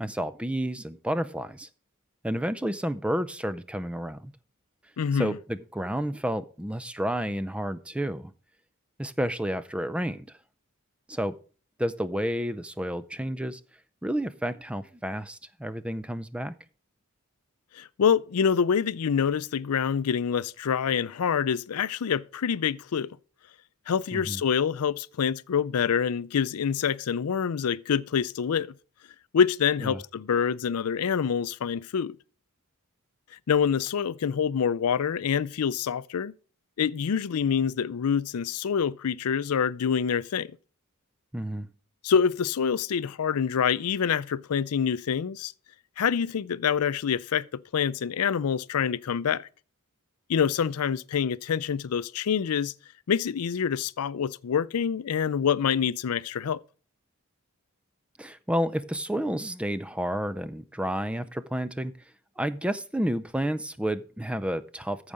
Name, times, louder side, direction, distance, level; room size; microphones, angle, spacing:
voice 1, 0.0-1.7 2.2-4.3 5.1-8.3 9.0-10.3 11.1-11.4 11.8-13.6 14.0-16.5 24.1-24.4 29.8-30.0 41.3-41.7 58.2-61.9 62.4-65.1, equal, 5° right, 0.4 m, -30 dB
voice 2, 5.0-5.4 17.7-23.2 23.9-28.7 29.3-32.2 33.5-36.3 36.8-40.5 42.0-45.5 46.0-49.5 50.3-52.7 53.1-56.6, left 7 dB, 85° left, 0.4 m, -26 dB
14.0 x 4.9 x 5.2 m
head